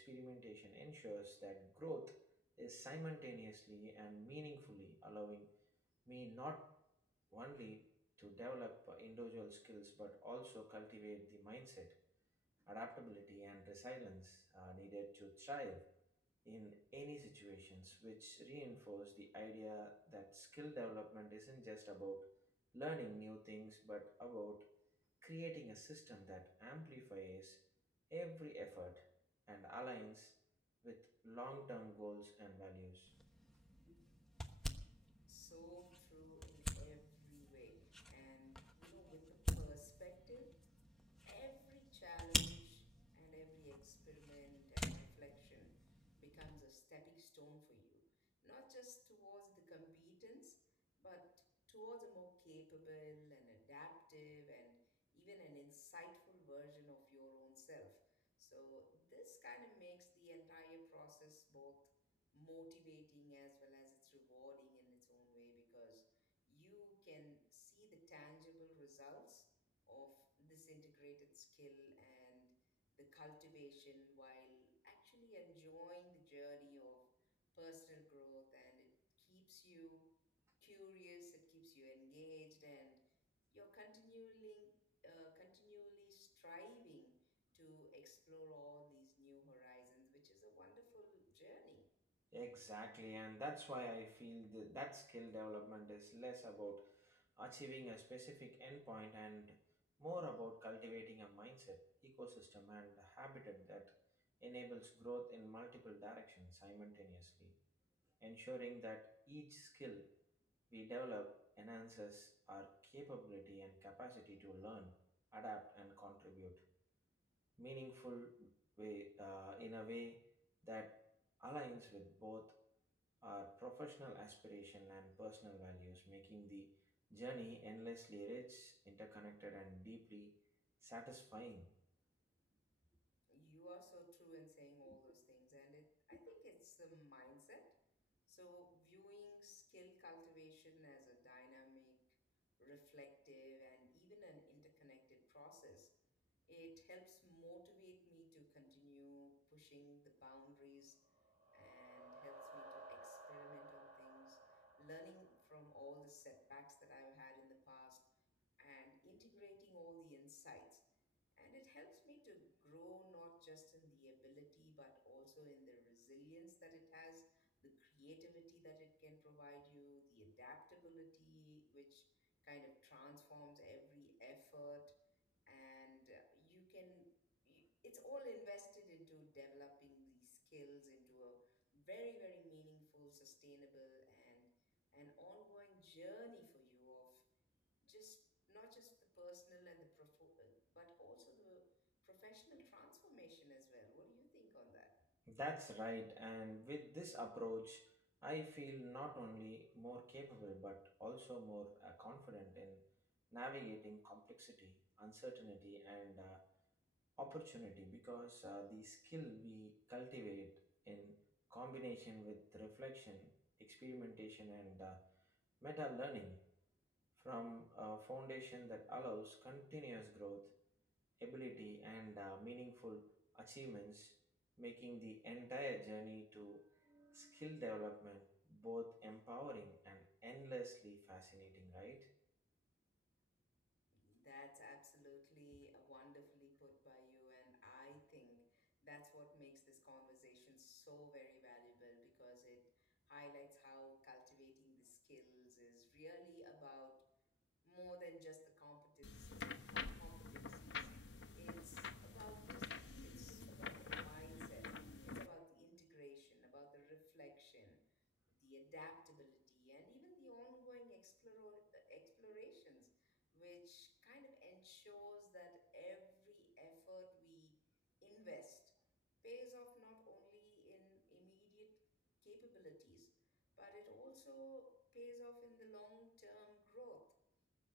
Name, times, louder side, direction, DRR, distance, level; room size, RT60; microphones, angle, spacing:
voice 1, 0.0-2.2 2.6-5.5 6.1-6.7 7.3-7.8 8.2-11.9 12.7-15.8 16.5-22.3 22.7-24.7 25.2-27.6 28.1-29.1 29.5-30.3 30.8-33.1 33.9-34.0 92.3-99.6 100.0-103.9 104.4-107.5 108.2-110.1 110.7-114.9 115.3-116.6 117.6-118.5 118.8-120.2 120.6-121.0 121.4-122.5 123.2-126.7 127.1-130.3 130.8-131.7 136.1-136.2 195.3-197.9 198.2-202.8 203.3-206.4 207.2-210.5 210.9-211.2 211.5-213.3 213.6-215.0 215.6-216.4 217.2-220.5 221.2-223.1 223.3-224.1 224.6-232.1, right 1 dB, 15° right, 3 dB, 1.8 m, -51 dB
sound 1, 33.1-46.6, equal, ahead, 1.1 m, -49 dB
voice 2, 35.3-40.5 41.2-42.9 43.1-45.7 46.2-48.0 48.4-50.5 51.0-51.3 51.7-54.8 55.1-58.0 58.4-61.8 62.3-66.0 66.5-69.5 69.9-72.5 73.0-77.0 77.5-78.9 79.2-80.1 80.6-83.0 83.5-84.7 85.0-87.1 87.5-91.9 133.3-137.7 138.3-142.0 142.6-145.9 146.5-151.0 151.5-154.4 154.8-158.0 158.6-160.8 161.4-172.1 172.4-174.9 175.5-177.1 177.4-184.5 184.9-187.2 187.8-188.2 188.5-191.6 192.0-194.9 233.9-247.0 247.6-250.9 251.3-254.7 255.0-257.8 258.3-267.5 268.0-268.6 269.2-271.7 272.2-273.1 273.6-277.1, left 1 dB, 55° left, 5 dB, 3.0 m, -59 dB
sound 2, 151.0-155.9, right 2 dB, 40° right, 5.1 m, -58 dB
sound 3, 249.0-255.3, left 4 dB, 75° left, 1.0 m, -49 dB
20.5 x 7.6 x 8.4 m, 0.78 s
head